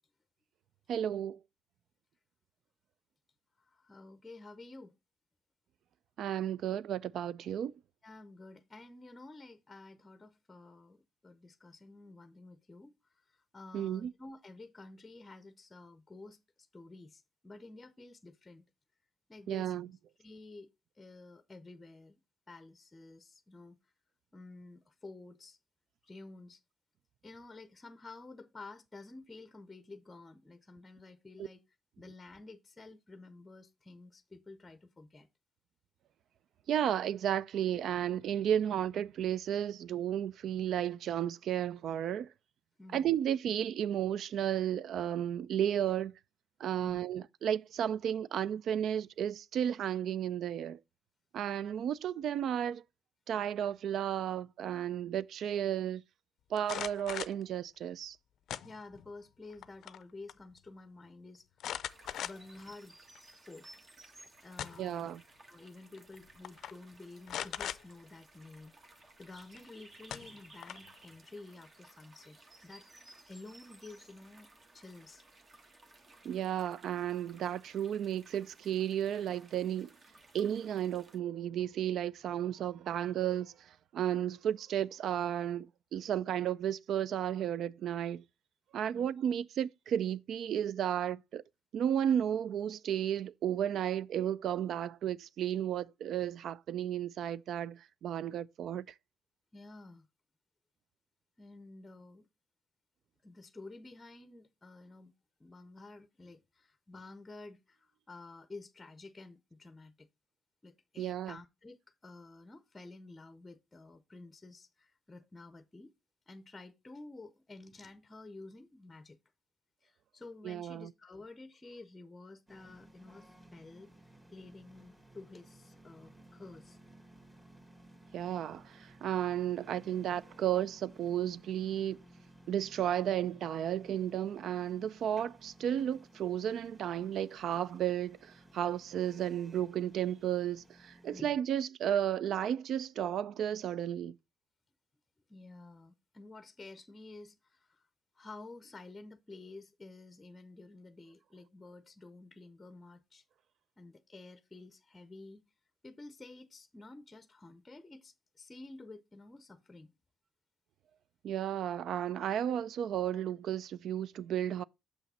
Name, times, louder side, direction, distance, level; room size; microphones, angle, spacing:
voice 1, 0.9-1.4 6.2-7.7 13.7-14.1 19.5-19.9 31.4-31.5 36.7-42.3 42.9-46.1 46.6-50.8 51.3-52.8 53.3-56.0 56.5-58.2 64.8-65.2 76.2-79.9 80.3-88.2 88.7-91.4 91.7-98.9 111.0-111.4 120.4-120.9 128.1-132.0 132.5-144.2 161.2-164.6, right 10 dB, 70° right, 0.3 m, -33 dB
voice 2, 3.6-4.9 8.0-18.6 19.3-19.8 20.2-20.7 21.0-22.2 22.5-23.8 24.3-25.6 26.0-26.6 27.2-31.6 32.0-35.3 42.8-43.2 46.8-47.0 58.6-61.5 62.2-63.0 63.4-63.7 64.4-65.1 65.5-75.2 88.9-89.1 99.5-100.1 101.4-102.3 103.2-105.1 105.4-110.1 110.6-115.9 116.3-119.2 119.8-126.8 141.1-141.4 145.3-147.9 148.1-153.2 153.8-155.4 155.8-159.9, left 2 dB, 20° left, 0.7 m, -51 dB
sound 1, 56.6-57.4 58.5-59.1 59.5-60.0 60.3-60.4 61.6-62.6 63.1-63.2 64.3-65.0 66.0-66.1 66.4-66.7 67.3-67.8 69.6-69.7 70.1-70.9, left 10 dB, 75° left, 0.4 m, -40 dB
sound 2, 61.9-81.2, right 2 dB, 40° right, 1.4 m, -59 dB
sound 3, 122.5-141.2, right 1 dB, 15° right, 2.0 m, -58 dB
6.6 x 5.8 x 4.1 m
cardioid pair, 90°, 0 cm